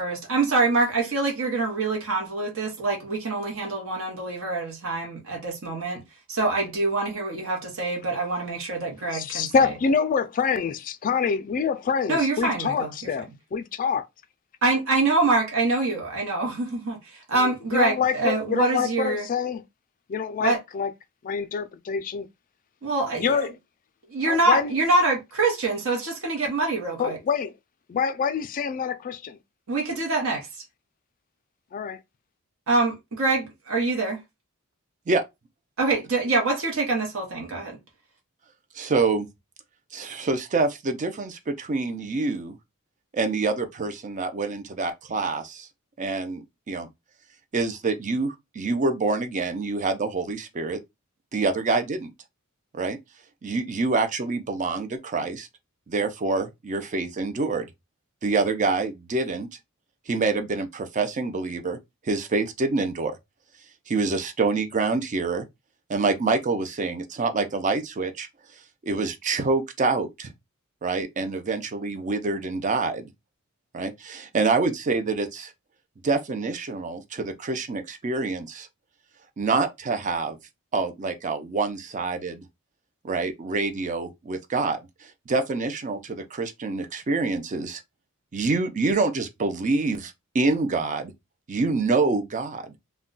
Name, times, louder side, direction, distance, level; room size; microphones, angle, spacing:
voice 1, 0.0-6.0 6.3-9.2 9.6-9.7 12.1-12.9 14.6-17.0 17.3-19.3 20.4-20.6 22.8-23.5 24.1-27.2 29.7-30.5 32.7-34.2 35.8-37.8, right 3 dB, 65° right, 0.9 m, -25 dB
voice 2, 9.4-14.1 17.4-19.6 20.1-20.9 21.2-22.3 23.2-23.5 24.2-24.7 27.0-27.5 27.9-29.4 31.7-32.0, left 6 dB, 40° left, 0.3 m, -26 dB
voice 3, 38.8-39.3 39.9-42.5 43.1-45.7 46.0-46.9 47.5-50.8 51.3-52.1 52.7-53.0 53.4-55.5 55.9-57.7 58.2-59.5 60.1-61.8 62.1-63.2 63.9-65.5 65.9-68.3 68.8-70.3 70.8-73.1 73.7-75.5 76.0-78.7 79.4-80.4 80.7-82.4 83.0-87.8 88.3-91.1 91.5-92.7, right 3 dB, 35° right, 0.5 m, -26 dB
2.2 x 2.2 x 3.7 m
head